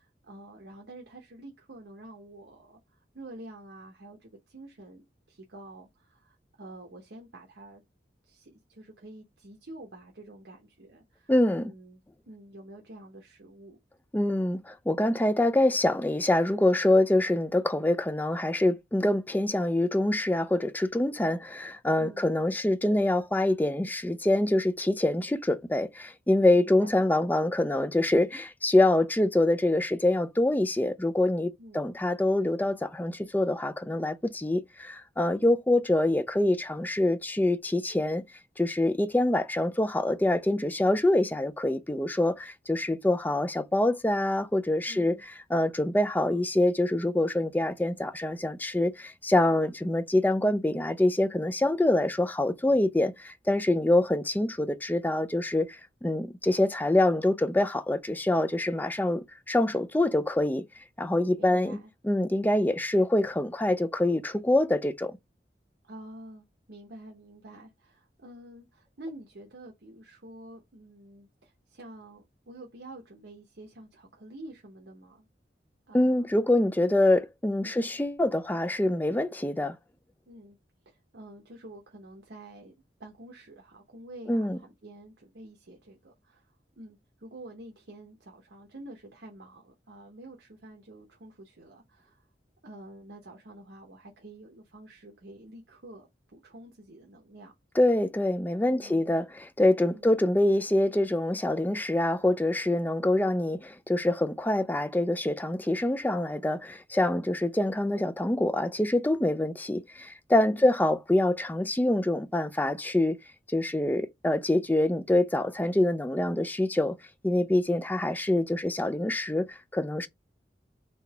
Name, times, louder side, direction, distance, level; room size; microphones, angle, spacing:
voice 1, 0.0-7.8 8.2-13.8 22.0-22.2 26.5-27.1 31.6-31.8 44.9-45.2 61.4-61.9 65.8-75.3 75.9-76.3 77.6-77.8 80.3-80.6 80.9-82.7 83.0-86.5 86.8-92.2 92.6-97.5 98.6-99.2 99.9-100.1 110.5-110.7, right 1 dB, 75° right, 0.9 m, -48 dB
voice 2, 11.3-11.7 14.1-38.2 38.6-45.2 45.5-60.6 61.0-61.8 62.0-65.2 75.9-79.8 84.3-84.6 97.8-113.2 113.5-117.0 117.2-120.1, left 1 dB, 10° left, 0.4 m, -25 dB
3.8 x 2.7 x 3.4 m
head